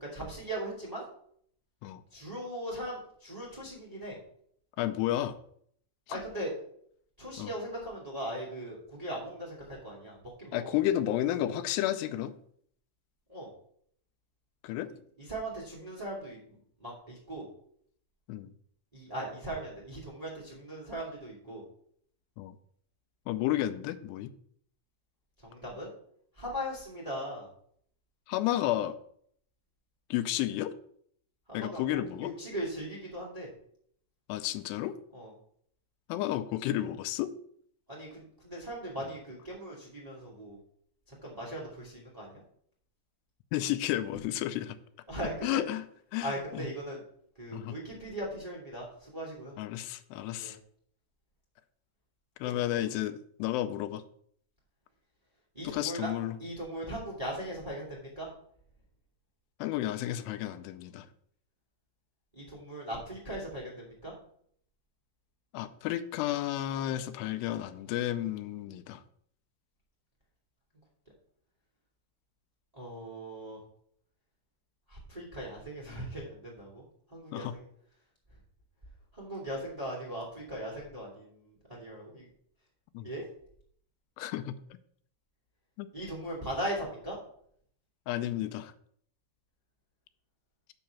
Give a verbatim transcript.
그러니까 잡식이라고 했지만 어. 주로 사람 주로 초식이긴 해. 아니 뭐야? 아니 근데 초식이라고 어. 생각하면 너가 아예 그 고기를 안 먹는다 생각할 거 아니야. 먹긴 먹어. 아니 고기도 먹는 거 확실하지 그럼? 어. 그래? 이 사람한테 죽는 사람도 막 있고, 음. 이 아 이 사람이 아니라 이 동물한테 죽는 사람들도 있고. 어. 어 모르겠는데 뭐임? 정답은 하마였습니다. 하마가 육식이야? 그러니까 고기를 먹어? 육식을 즐기기도 한데. 아 진짜로? 어. 하마가 고기를 먹었어? 아니 그, 근데 사람들이 많이 그 깨물어 죽이면서 뭐 잠깐 맛이라도 볼 수 있는 거 아니야? 이게 뭔 소리야? 아 근데, 아, 근데 이거는 그 위키피디아 피셜입니다. 수고하시고요. 알았어, 알았어. 네. 그러면은 이제 너가 물어봐. 이 똑같이 동물, 동물로. 이 동물은 한국 야생에서 발견됩니까? 한국 야생에서 발견 안 됩니다. 이 동물은 아프리카에서 발견됩니까? 아프리카에서 발견 안 됩니다. 어... 아프리카 야생에서 발견이 안 된다고? 한국 야생? 어. 한국 야생도 아니고 아프리카 야생도 아닌 아니라고? 이, 예? 이 동물 바다에 삽니까? 아닙니다.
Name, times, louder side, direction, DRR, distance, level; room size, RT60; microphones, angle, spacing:
voice 1, 0.0-1.0 2.1-4.2 6.1-6.5 7.2-10.7 13.3-13.5 15.2-16.4 16.8-17.5 18.9-21.6 25.4-25.9 26.4-27.5 31.5-33.5 35.1-35.3 37.9-40.6 41.1-42.4 45.1-45.6 46.2-47.0 47.4-49.5 50.4-50.5 52.4-52.6 55.5-56.1 56.4-58.3 62.3-64.1 72.7-73.6 74.9-76.8 77.1-77.6 79.1-82.3 83.0-83.2 85.9-87.1, right 1 dB, 15° right, -4 dB, 1.4 m, -39 dB
voice 2, 4.8-5.4 6.1-6.2 7.4-7.5 10.5-12.3 14.6-14.9 18.3-18.5 22.4-22.6 23.3-24.3 28.3-28.9 30.1-30.7 31.5-32.4 34.3-35.0 36.1-37.3 43.5-44.8 45.4-45.8 46.1-46.7 47.5-47.8 49.6-50.6 52.4-54.0 55.6-56.4 59.6-61.1 65.5-69.0 77.3-77.5 82.9-83.1 84.2-84.6 85.8-85.9 88.1-88.7, left 13 dB, 85° left, 11 dB, 2.7 m, -32 dB
6.4 x 5.7 x 7.0 m, 0.65 s
omnidirectional pair, 4.8 m